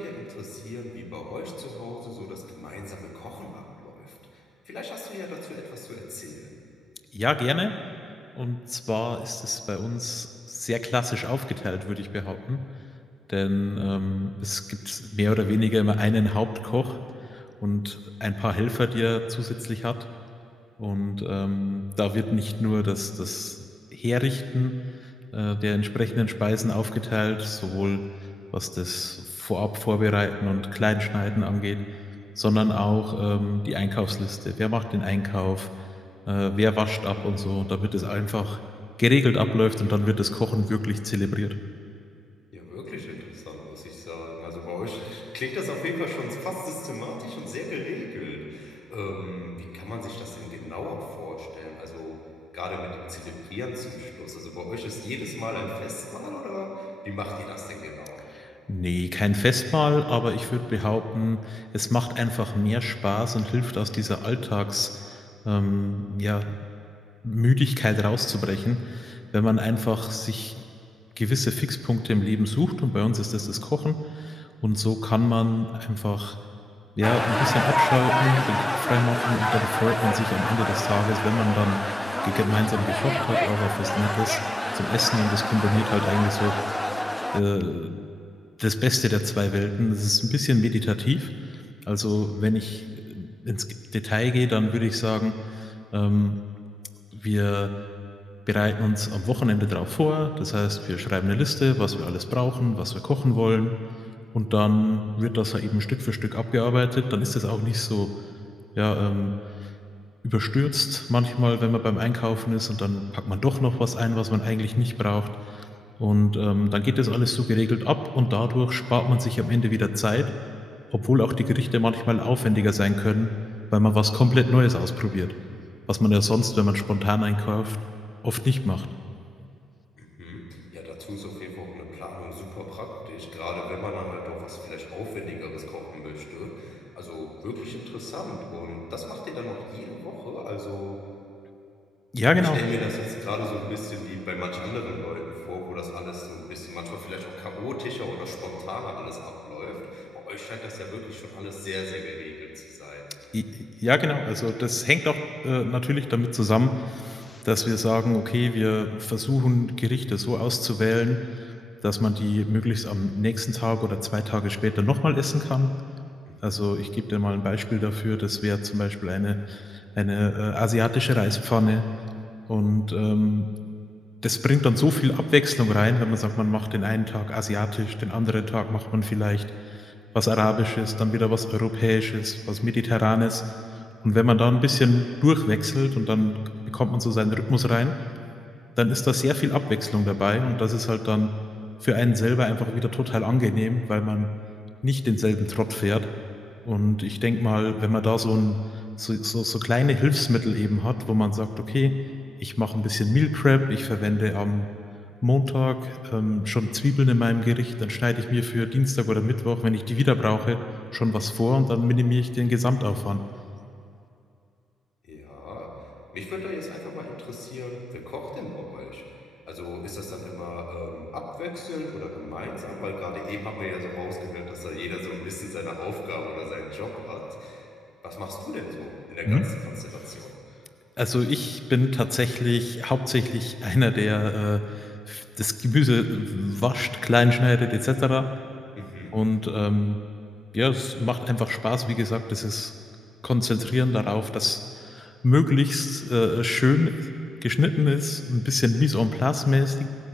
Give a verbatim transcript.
interessieren, wie bei euch zu Hause so das gemeinsame Kochen abläuft. Vielleicht hast du ja dazu etwas zu erzählen. Ja, gerne. Und zwar ist es bei uns sehr klassisch aufgeteilt, würde ich behaupten. Denn ähm, es gibt mehr oder weniger immer einen Hauptkoch und ein paar Helfer, die er zusätzlich hat. Und ähm, da wird nicht nur das, das Herrichten äh, der entsprechenden Speisen aufgeteilt, sowohl was das Vorab vorbereiten und Kleinschneiden angeht, sondern auch ähm, die Einkaufsliste. Wer macht den Einkauf? Äh, wer wascht ab und so, damit es einfach geregelt abläuft und dann wird das Kochen wirklich zelebriert. Ja, wirklich interessant, muss ich sagen. Also bei euch klingt das auf jeden Fall schon fast systematisch und sehr geregelt. Ähm, wie kann man sich das denn genauer vorstellen? Also gerade mit dem Zelebrieren zum Schluss. Also bei euch ist jedes Mal ein Festmahl oder wie macht ihr das denn genau? Nee, kein Festmahl, aber ich würde behaupten, es macht einfach mehr Spaß und hilft aus dieser Alltags, ähm, ja, Müdigkeit rauszubrechen, wenn man einfach sich gewisse Fixpunkte im Leben sucht und bei uns ist das das Kochen und so kann man einfach ja, ein bisschen abschalten, den Kopf freimachen und dann freut man sich am Ende des Tages, wenn man dann ge- gemeinsam gekocht hat, auch auf was Nettes zum Essen und das kombiniert halt eigentlich so äh, das Beste der zwei Welten. Das ist ein bisschen meditativ. Also wenn ich ins Detail gehe, dann würde ich sagen, ähm, wir bereiten uns am Wochenende darauf vor. Das heißt, wir schreiben eine Liste, was wir alles brauchen, was wir kochen wollen. Und dann wird das halt eben Stück für Stück abgearbeitet. Dann ist das auch nicht so ja, ähm, überstürzt manchmal, wenn man beim Einkaufen ist und dann packt man doch noch was ein, was man eigentlich nicht braucht. Und ähm, dann geht das alles so geregelt ab und dadurch spart man sich am Ende wieder Zeit, obwohl auch die Gerichte manchmal aufwendiger sein können, weil man was komplett Neues ausprobiert, was man ja sonst, wenn man spontan einkauft, oft nicht macht. Mhm. Ja, dazu ist auf jeden Fall auch eine Planung super praktisch, gerade wenn man dann halt auch was vielleicht Aufwendigeres kochen möchte. Also wirklich interessant. Und das macht ihr dann auch jede Woche? Also Ja, ich genau. stelle mir das jetzt gerade so ein bisschen wie bei manch anderen Leuten vor, wo das alles so ein bisschen manchmal vielleicht auch chaotischer oder spontaner alles abläuft. Bei euch scheint das ja wirklich schon alles sehr, sehr geregelt zu sein. I- Ja, genau. Also das hängt auch äh, natürlich damit zusammen, dass wir sagen, okay, wir versuchen Gerichte so auszuwählen, dass man die möglichst am nächsten Tag oder zwei Tage später nochmal essen kann. Also ich gebe dir mal ein Beispiel dafür. Das wäre zum Beispiel eine, eine äh, asiatische Reispfanne. Und ähm, das bringt dann so viel Abwechslung rein, wenn man sagt, man macht den einen Tag asiatisch, den anderen Tag macht man vielleicht was Arabisches, dann wieder was Europäisches, was Mediterranes. Und wenn man da ein bisschen durchwechselt und dann bekommt man so seinen Rhythmus rein, dann ist da sehr viel Abwechslung dabei und das ist halt dann für einen selber einfach wieder total angenehm, weil man nicht denselben Trott fährt. Und ich denke mal, wenn man da so, ein, so, so, so kleine Hilfsmittel eben hat, wo man sagt, okay, ich mache ein bisschen Meal Prep, ich verwende am Montag ähm, schon Zwiebeln in meinem Gericht, dann schneide ich mir für Dienstag oder Mittwoch, wenn ich die wieder brauche, schon was vor und dann minimiere ich den Gesamtaufwand. Ja, mich würde da jetzt einfach mal interessieren, wer kocht denn bei euch? Also ist das dann immer ähm, abwechselnd oder gemeinsam? Weil gerade eben haben wir ja so rausgehört, dass da jeder so ein bisschen seine Aufgabe oder seinen Job hat. Was machst du denn so in der Mhm. ganzen Konstellation? Also ich bin tatsächlich hauptsächlich einer, der äh, das Gemüse wascht, kleinschneidet et cetera. Mhm. Und ähm, ja, es macht einfach Spaß, wie gesagt, das ist Konzentrieren darauf, dass möglichst äh, schön geschnitten ist, ein bisschen mise en place mäßig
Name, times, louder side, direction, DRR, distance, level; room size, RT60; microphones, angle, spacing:
voice 1, 0.0-6.5 13.7-14.0 42.5-52.2 52.5-58.2 92.2-92.6 130.0-141.1 142.3-153.3 166.3-166.6 212.4-212.5 215.0-219.0 219.5-227.7 228.0-230.6 238.7-239.2, left 2 dB, 55° left, 1 dB, 2.3 m, -35 dB
voice 2, 7.1-7.8 8.4-12.6 13.3-17.0 17.3-20.0 20.8-23.6 23.9-24.7 25.0-28.0 28.5-31.8 32.4-35.7 36.3-38.6 39.0-41.5 58.7-66.6 67.2-70.5 71.2-76.4 77.0-81.8 82.2-86.8 87.3-88.1 88.6-91.6 91.9-92.9 93.1-93.6 93.9-96.4 97.2-97.7 98.5-103.7 104.3-108.1 108.8-109.3 109.6-109.7 110.2-115.7 116.0-120.3 120.9-123.3 123.7-125.3 125.9-127.8 128.2-128.9 142.1-142.6 153.3-161.5 161.8-165.7 166.4-171.9 172.5-173.5 174.2-183.4 184.0-186.4 186.7-187.9 188.8-191.3 191.8-194.3 194.8-196.1 196.7-198.6 199.0-201.9 202.4-204.7 205.2-210.6 210.9-213.2 229.3-229.4 231.0-238.3 239.1-240.0 240.5-242.7 243.2-247.1 247.4-249.9, left 2 dB, 30° left, 9 dB, 0.8 m, -24 dB
sound 1, 77.0-87.4, left 1 dB, 10° left, 0.3 m, -27 dB
16.5 x 8.1 x 8.4 m, 2.6 s
figure-of-eight pair, 40°, 0 cm